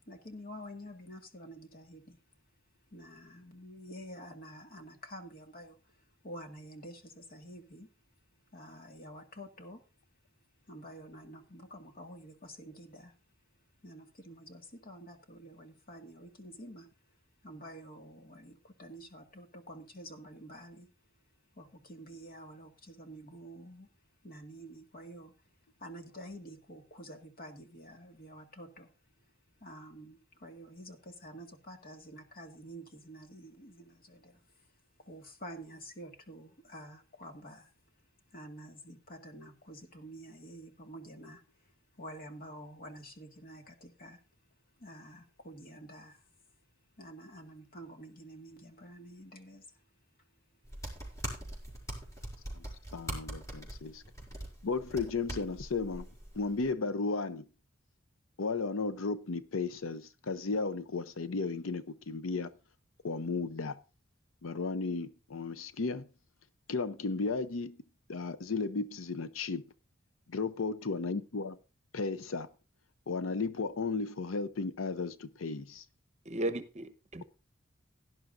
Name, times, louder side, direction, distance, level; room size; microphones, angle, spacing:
voice 1, 0.1-2.2 2.9-5.8 6.2-7.9 8.5-9.8 10.7-13.1 13.8-16.9 17.4-20.9 21.6-23.9 24.2-25.3 25.8-28.9 29.6-34.4 35.0-37.7 38.3-41.4 42.0-44.2 44.8-46.2 47.0-49.7, equal, 50° left, 1.9 m, -49 dB
sound 1, 50.6-56.7, right 1 dB, 15° left, 5.1 m, -42 dB
voice 2, 52.9-54.0 54.6-56.1 56.3-57.4 58.4-62.5 63.0-63.8 64.4-66.1 66.7-67.8 68.1-69.6 70.3-71.6 71.9-72.5 73.1-75.8, left 4 dB, 85° left, 0.7 m, -34 dB
voice 3, 76.3-77.2, right 1 dB, 35° right, 1.0 m, -35 dB
17.0 x 11.0 x 2.6 m
head